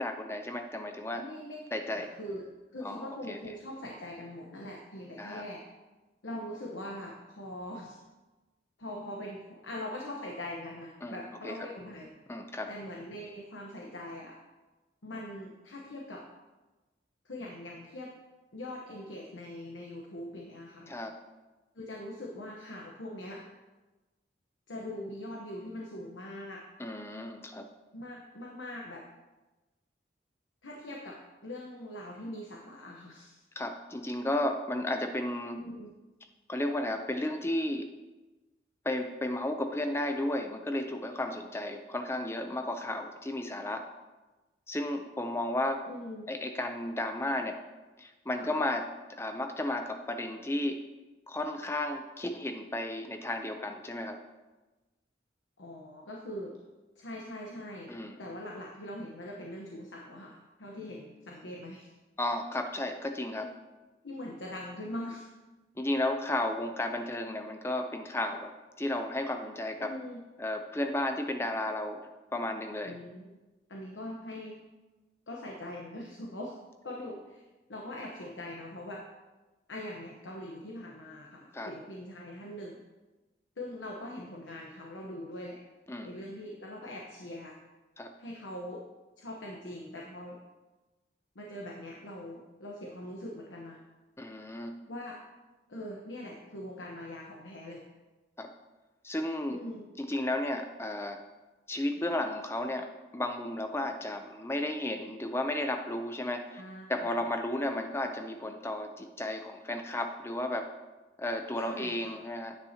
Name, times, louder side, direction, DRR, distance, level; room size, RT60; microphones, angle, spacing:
voice 1, 0.0-1.3 1.7-2.1 2.8-3.4 5.2-5.5 11.0-11.2 11.4-11.6 12.3-12.7 20.9-21.2 26.8-27.7 33.6-35.6 36.5-37.9 38.8-43.9 44.7-45.9 46.3-47.6 48.0-50.8 51.3-54.2 57.9-58.1 62.2-63.5 65.8-68.5 68.8-70.0 70.4-72.0 72.3-73.0 81.5-81.7 85.9-86.1 88.0-88.1 94.2-94.8 98.4-98.5 99.0-99.6 100.0-101.2 101.7-106.6 106.9-110.7 111.2-112.6, left 1 dB, 15° left, 6 dB, 0.5 m, -33 dB
voice 2, 1.1-1.6 2.0-5.6 6.2-8.0 8.8-12.1 12.7-14.3 15.0-16.2 17.2-18.1 18.5-20.9 21.7-23.4 24.7-26.6 27.9-29.0 30.6-33.4 35.6-36.0 45.9-46.3 48.4-48.5 55.6-56.5 57.0-61.9 63.4-63.5 64.0-65.3 69.8-70.2 72.8-73.3 73.7-74.6 75.3-76.6 76.8-77.4 77.7-79.0 79.7-82.8 83.6-85.6 86.0-87.5 88.2-88.8 89.2-90.4 91.3-93.8 94.9-95.2 95.7-97.8 99.5-99.8 106.5-107.2 111.6-112.1, left 1 dB, 85° left, -2 dB, 1.0 m, -42 dB
9.7 x 8.5 x 2.9 m, 1.1 s
head